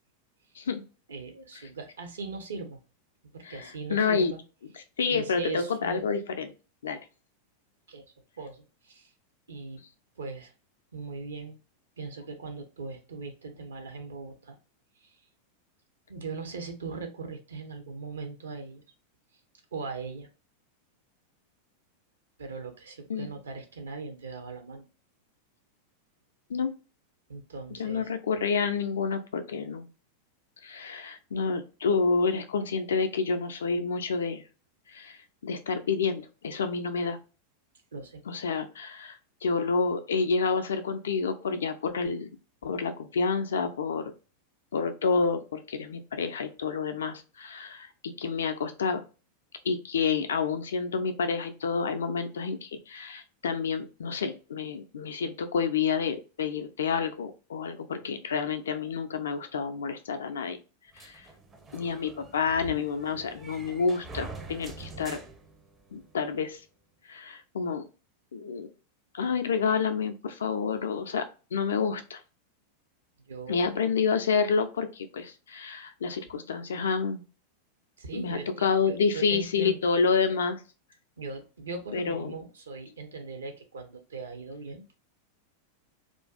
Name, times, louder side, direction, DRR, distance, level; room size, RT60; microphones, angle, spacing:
voice 1, 1.1-2.8 3.3-4.4 5.1-6.0 7.9-8.1 8.4-9.1 9.5-9.8 10.2-10.5 10.9-11.6 12.0-14.6 15.0-15.2 16.1-18.8 19.7-20.3 22.4-24.9 27.3-28.1 37.9-38.2 62.5-62.8 73.3-73.6 78.0-79.8 81.2-84.8, right 4 dB, 70° right, 5 dB, 0.6 m, -39 dB
voice 2, 3.4-4.3 5.0-6.5 6.8-7.0 23.1-23.3 26.5-26.7 27.7-29.9 30.6-34.4 34.9-37.2 38.3-42.3 42.6-44.1 44.7-49.0 49.6-60.6 61.0-61.3 61.7-65.2 65.9-66.6 67.0-67.9 68.3-68.7 69.1-72.2 73.5-77.2 78.1-80.6 81.9-82.3, left 5 dB, 65° left, 7 dB, 0.3 m, -29 dB
sound 1, 61.0-66.2, right 3 dB, 20° right, 0.4 m, -45 dB
2.4 x 2.2 x 2.3 m, 0.33 s
figure-of-eight pair, 90°, 0 cm